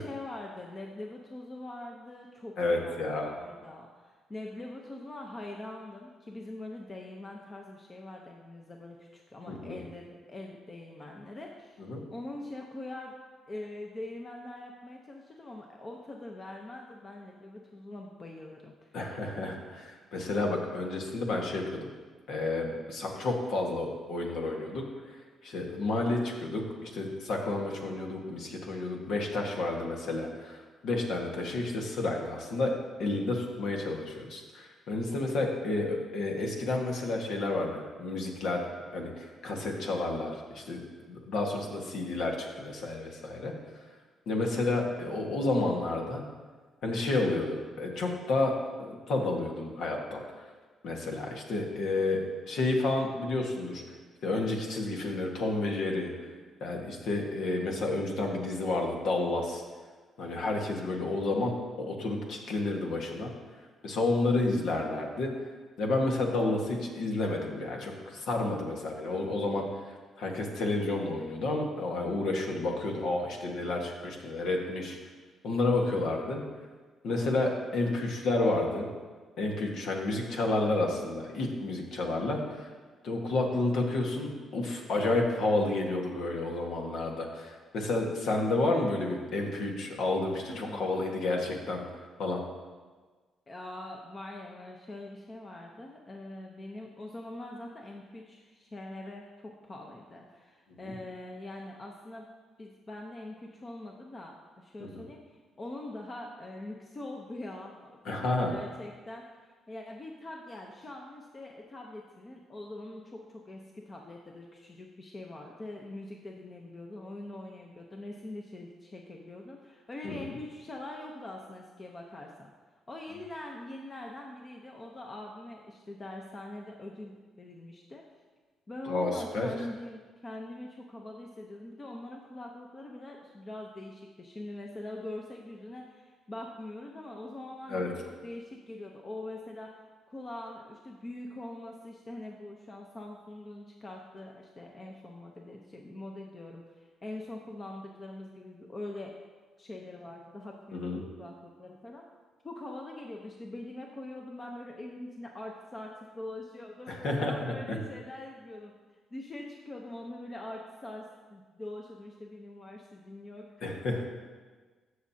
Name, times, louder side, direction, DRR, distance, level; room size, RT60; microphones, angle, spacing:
voice 1, 0.0-3.0 3.3-11.8 12.1-13.1 13.5-18.9 90.5-90.9 93.5-102.3 102.6-108.1 108.5-109.2 109.7-122.5 122.9-128.0 128.7-139.7 140.1-149.1 149.6-150.8 151.2-152.0 152.4-158.7 159.1-163.8, left 1 dB, 30° left, 0 dB, 0.9 m, -43 dB
voice 2, 2.6-3.4 9.5-9.8 11.8-12.0 18.9-21.8 22.3-25.2 25.4-32.7 33.0-38.6 38.9-40.8 41.1-43.5 44.3-46.2 46.8-48.5 48.8-50.4 50.8-52.2 52.5-53.8 54.2-56.1 56.6-59.6 60.2-63.3 63.8-65.3 65.8-75.0 75.4-76.4 77.0-78.9 79.4-82.7 83.0-91.8 92.2-92.4 100.8-100.9 104.8-105.0 108.0-108.5 120.0-120.3 128.9-129.5 137.7-137.9 150.7-151.0 156.9-157.8 163.6-164.0, left 2 dB, 75° left, 1 dB, 1.5 m, -30 dB
15.0 x 6.4 x 2.8 m, 1.4 s
cardioid pair, 90°, 0 cm